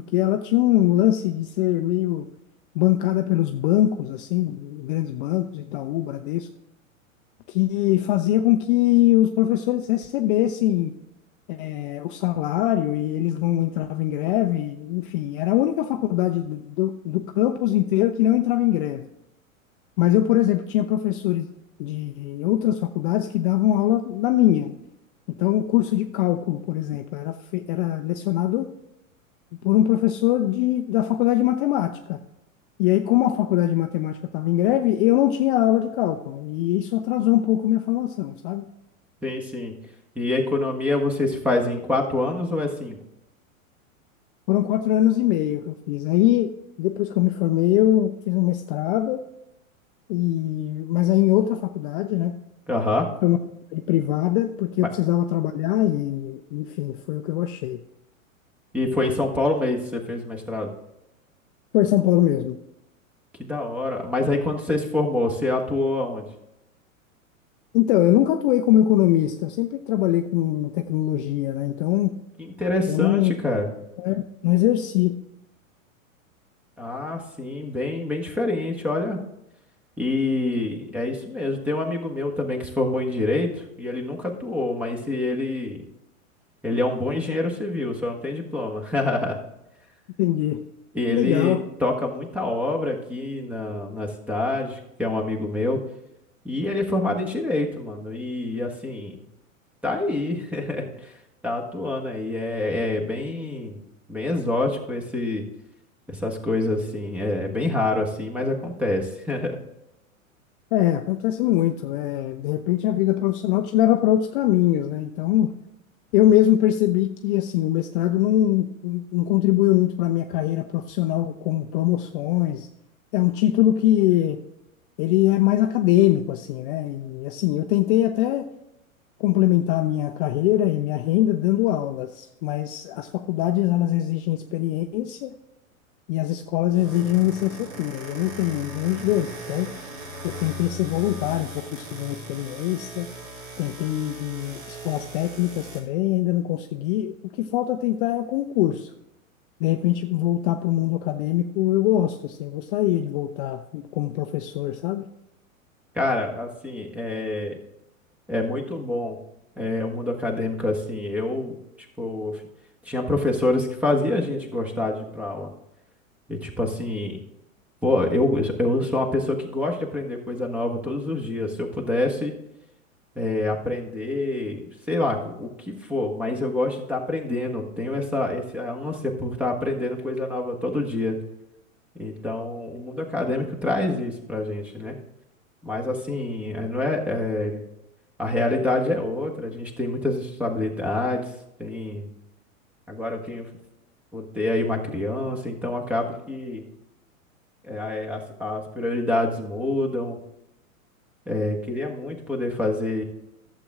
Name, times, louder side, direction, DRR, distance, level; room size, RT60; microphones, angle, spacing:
voice 1, 0.0-2.3 2.7-6.5 7.5-10.9 11.5-19.1 20.0-21.5 21.8-24.7 25.4-28.7 29.6-32.2 32.8-38.7 44.5-46.5 46.8-49.2 50.1-52.4 53.2-53.4 53.7-57.8 61.7-62.6 67.7-72.2 72.9-73.4 74.0-75.2 90.2-90.6 91.1-91.6 110.7-115.5 116.1-122.7 123.1-124.4 125.0-128.5 129.2-135.3 136.1-139.7 140.2-143.1 143.6-148.9 149.6-155.0, left 13 dB, 40° left, 7 dB, 0.5 m, -22 dB
voice 2, 39.2-39.7 40.1-43.0 52.7-53.1 54.8-54.9 58.7-60.7 63.4-66.3 72.4-73.7 76.8-79.2 80.0-85.8 86.6-89.4 90.9-95.8 96.4-99.2 99.8-101.1 101.4-103.8 104.1-105.4 106.1-109.6 155.9-157.5 158.3-159.2 159.6-161.5 162.0-162.4 162.8-165.5 166.3-167.2 167.8-172.3 173.1-181.2 181.9-185.0 185.6-187.6 188.2-191.3 191.6-192.1 192.9-193.5 194.1-196.6 197.6-200.2 201.3-203.0, left 2 dB, 5° right, 2 dB, 1.4 m, -26 dB
sound 1, 136.5-145.8, right 1 dB, 60° right, 3.6 m, -39 dB
11.5 x 7.6 x 3.6 m, 0.86 s
hypercardioid pair, 115°, 41 cm